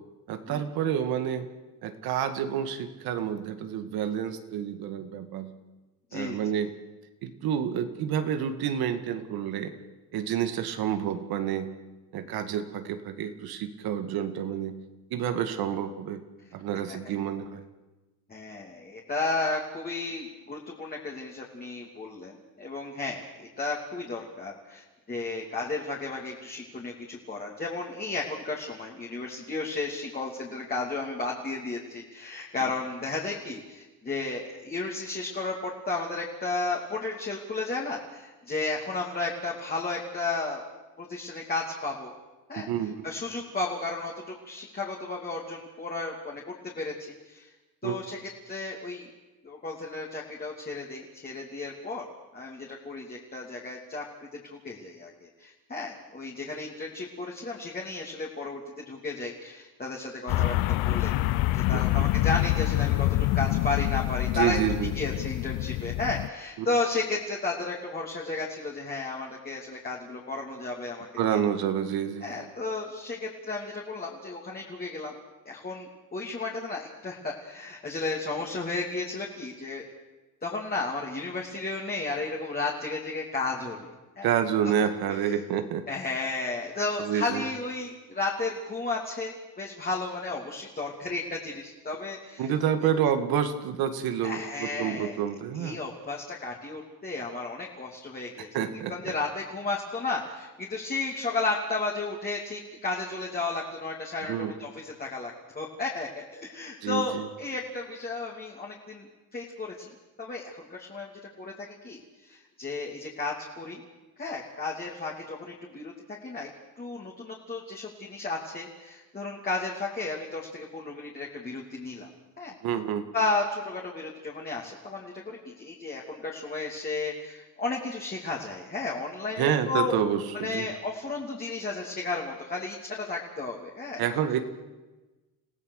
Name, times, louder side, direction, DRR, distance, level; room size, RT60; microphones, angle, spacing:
voice 1, 0.3-1.5 1.8-5.5 6.1-6.7 7.2-9.7 10.1-11.8 12.1-14.8 15.1-16.2 16.5-17.6 42.6-42.9 47.8-48.0 61.7-61.8 64.3-64.9 66.6-66.7 71.1-72.5 84.2-85.9 87.0-87.4 92.4-95.8 98.5-98.9 104.3-104.5 106.8-107.3 122.6-123.0 129.4-130.7 134.0-134.4, right 9 dB, 90° right, 8 dB, 2.1 m, -29 dB
voice 2, 18.3-40.6 41.0-42.1 42.5-42.7 43.0-47.5 47.8-48.2 48.4-49.1 49.4-52.1 52.3-54.0 54.3-61.1 61.5-64.6 64.9-71.4 72.2-75.1 75.4-79.9 80.4-84.3 85.2-85.3 85.9-92.4 94.2-95.2 95.5-98.5 98.9-109.1 109.3-109.9 110.2-111.1 111.4-112.0 112.3-113.8 114.2-115.9 116.2-116.5 116.8-122.1 122.4-122.5 123.1-129.9 130.3-134.0, left 3 dB, 25° left, -2 dB, 2.9 m, -33 dB
sound 1, 60.3-66.3, left 17 dB, 85° left, 0.6 m, -26 dB
29.0 x 17.0 x 6.6 m, 1.1 s
cardioid pair, 125°, 36 cm